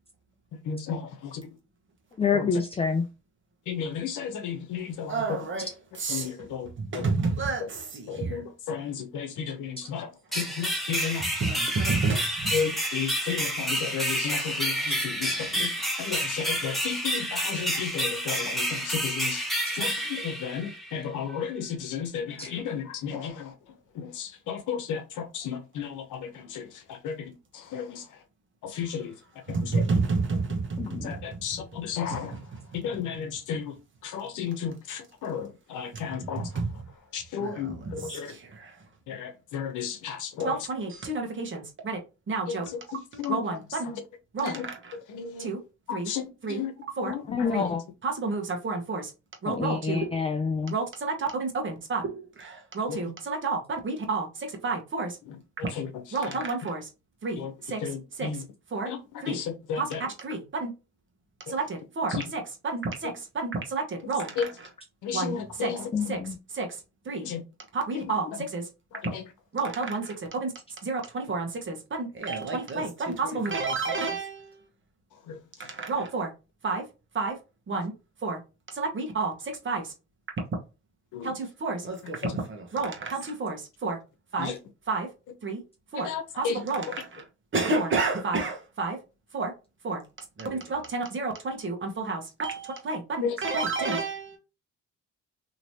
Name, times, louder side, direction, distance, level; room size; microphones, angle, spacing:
voice 1, 0.6-1.1 2.3-2.5 3.7-5.2 6.1-6.7 6.9-7.0 8.1-11.3 12.5-15.7 16.0-19.4 19.8-23.5 23.9-28.0 28.6-29.1 29.5-29.8 31.0-32.4 32.7-33.7 34.0-36.5 37.1-38.3 39.1-40.5 42.9-43.4 43.9-44.0 44.4-44.6 45.1-45.5 45.9-46.7 47.0-47.7 52.9-53.0 55.8-55.9 57.4-57.5 57.8-58.4 58.9-59.0 59.3-60.0 62.1-62.2 64.4-64.5 65.0-65.9 67.2-67.4 68.1-68.2 69.1-69.2 75.3-75.4 81.1-81.3 84.4-84.5 86.0-86.6 93.2-93.3, left 7 dB, 80° left, 0.9 m, -33 dB
voice 2, 2.2-3.1 22.4-22.5 30.8-31.1 47.3-47.8 49.5-50.7 65.9-66.4, left 5 dB, 20° left, 0.4 m, -27 dB
voice 3, 5.1-5.7 5.9-6.5 6.8-8.4 11.3-12.5 14.4-14.5 15.2-15.9 21.3-21.4 29.5-31.6 32.1-32.8 35.9-36.9 37.4-38.8 40.4-42.0 42.3-42.6 43.3-43.9 44.3-45.0 45.4-45.6 45.9-46.1 46.4-46.6 47.0-47.1 47.5-47.7 48.0-49.1 49.4-50.2 50.7-55.2 56.1-56.9 57.2-58.4 58.7-58.9 59.2-59.4 59.8-60.7 61.5-64.7 65.1-65.7 66.1-67.3 67.7-68.7 69.5-70.5 70.8-74.6 75.6-76.3 76.6-76.8 77.1-77.4 77.7-77.9 78.2-78.4 78.7-79.8 81.2-84.0 84.3-84.5 84.9-85.1 85.4-85.6 85.9-86.1 86.4-87.2 87.5-89.0 89.3-89.5 89.8-90.0 90.4-94.4, right 3 dB, 40° right, 1.1 m, -31 dB
sound 1, 10.3-21.0, equal, ahead, 1.1 m, -29 dB
3.0 x 2.9 x 2.7 m
cardioid pair, 90°, 30 cm